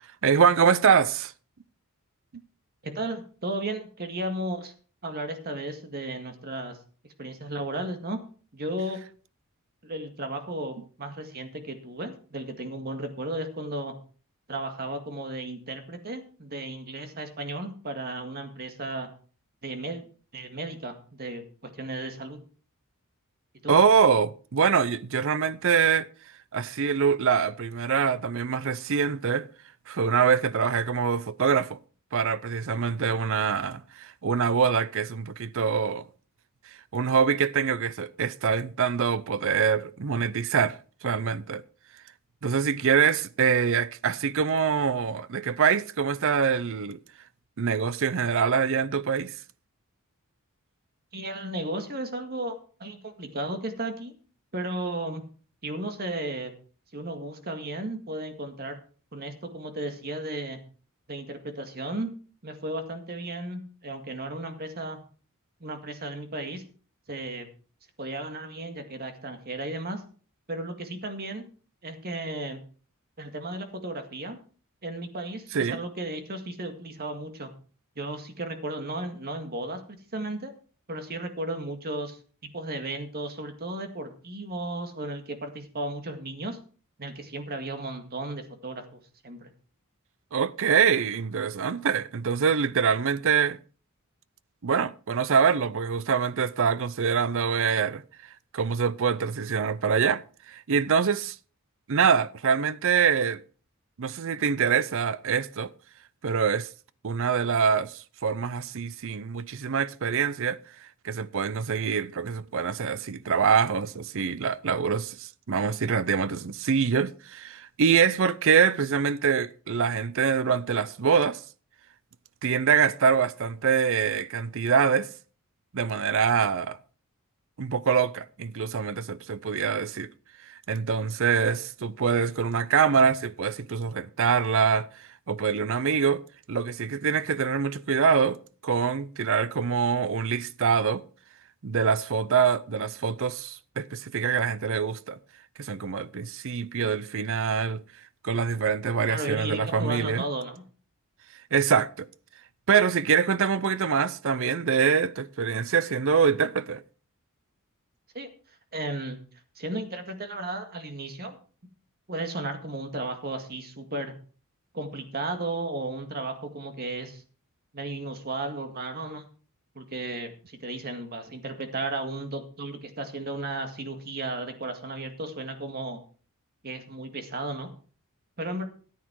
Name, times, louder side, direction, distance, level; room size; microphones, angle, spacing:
voice 1, 0.2-1.3 23.7-26.1 26.5-29.5 29.9-31.8 32.1-36.1 36.9-41.6 42.4-47.0 47.6-49.3 75.5-75.8 90.3-93.6 94.6-98.0 98.5-101.4 101.9-103.4 104.0-105.7 106.2-106.7 107.0-110.6 111.0-121.4 122.4-125.1 125.7-126.8 127.6-130.1 130.5-136.2 136.5-138.4 138.6-141.0 141.6-145.2 145.6-147.8 148.2-150.2 151.5-152.1 152.7-156.8, right 6 dB, 60° right, 0.6 m, -24 dB
voice 2, 2.8-4.7 5.0-6.8 7.2-8.2 8.5-9.0 9.8-13.9 14.5-19.1 19.6-22.4 23.6-23.7 51.1-54.1 54.5-55.2 55.6-56.5 56.9-58.8 59.1-60.6 61.1-62.1 62.4-65.0 65.6-66.6 67.1-67.5 68.0-70.0 70.5-71.4 71.8-72.6 73.2-74.4 74.8-77.5 78.0-80.5 80.9-82.2 82.5-86.6 87.0-89.0 89.2-89.5 131.4-131.6 149.1-150.6 158.1-158.3 158.7-159.2 159.6-161.4 162.1-164.1 164.7-167.2 167.7-169.2 169.8-176.0 176.6-177.7 178.4-178.7, right 2 dB, 45° right, 1.9 m, -34 dB
13.5 x 8.4 x 4.6 m
head